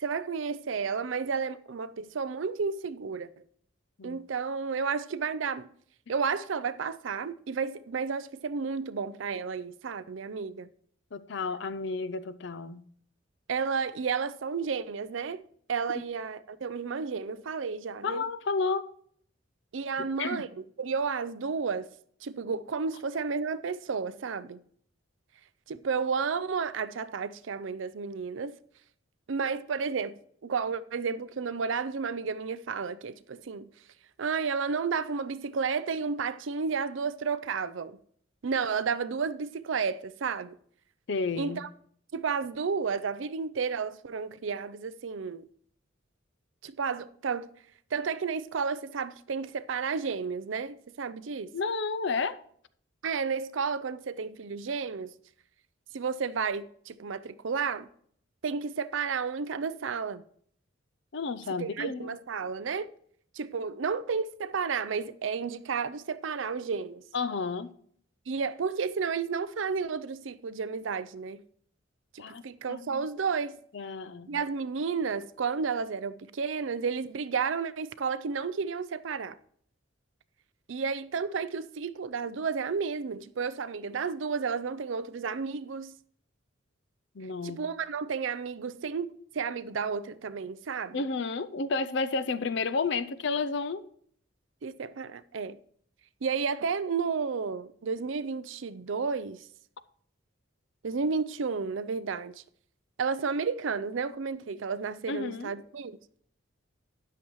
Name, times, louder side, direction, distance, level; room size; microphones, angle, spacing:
voice 1, 0.0-3.4 4.0-5.7 6.1-10.7 13.5-15.4 15.7-18.2 19.7-21.9 22.2-24.6 25.7-28.5 29.3-33.7 34.2-38.0 38.4-40.6 41.4-41.7 42.1-45.5 46.6-47.5 47.9-51.5 53.0-55.1 55.9-57.9 58.4-60.2 61.6-62.9 63.4-67.0 68.3-71.4 72.1-73.6 74.3-79.4 80.7-85.9 87.4-89.1 89.3-91.0 94.6-95.6 96.2-99.4 100.8-102.4 103.0-106.0, right 5 dB, 70° right, 0.5 m, -32 dB
voice 2, 11.1-12.8 18.0-18.9 20.0-20.5 41.1-41.7 51.5-52.4 61.1-62.1 67.1-67.7 72.2-72.4 72.7-73.1 73.7-74.4 87.1-87.6 90.9-93.9 105.1-105.5, left 4 dB, 60° left, 0.6 m, -31 dB
12.5 x 10.0 x 3.1 m
head